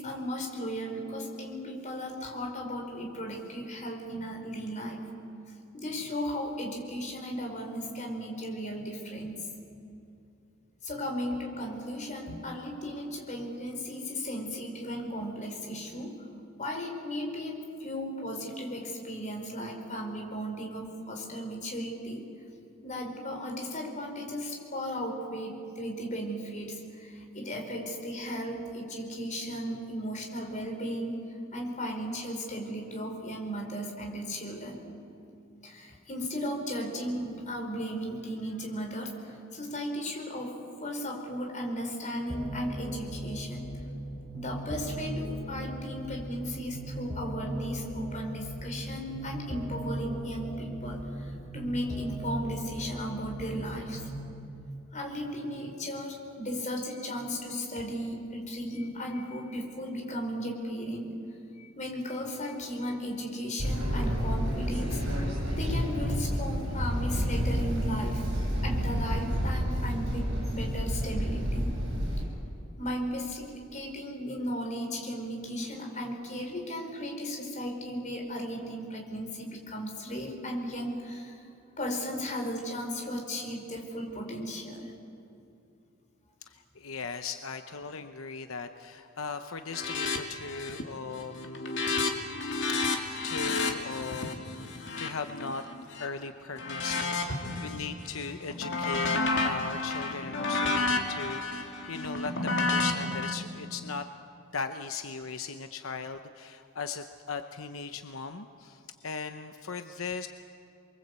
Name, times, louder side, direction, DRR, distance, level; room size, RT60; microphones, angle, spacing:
voice 1, 0.0-5.0 5.7-9.5 10.8-16.1 16.6-22.3 22.8-31.2 31.5-34.8 35.6-40.5 40.8-43.7 44.3-54.1 54.9-61.1 61.5-65.2 65.5-68.3 68.6-71.7 72.8-81.5 81.8-84.9 97.4-97.8, equal, 35° left, 2 dB, 4.6 m, -36 dB
sound 1, 42.3-54.3, right 1 dB, 20° right, 4.6 m, -38 dB
sound 2, 63.6-72.2, equal, 55° right, 8.0 m, -30 dB
voice 2, 86.5-91.9 92.7-95.6 96.0-104.0 104.5-110.3, left 4 dB, 75° left, 7 dB, 0.9 m, -38 dB
sound 3, 89.7-90.2 90.5-90.9 91.2-96.1 96.6-97.9 98.3-103.3, left 3 dB, 60° left, 2.6 m, -31 dB
29.0 x 23.5 x 8.3 m, 2.6 s
head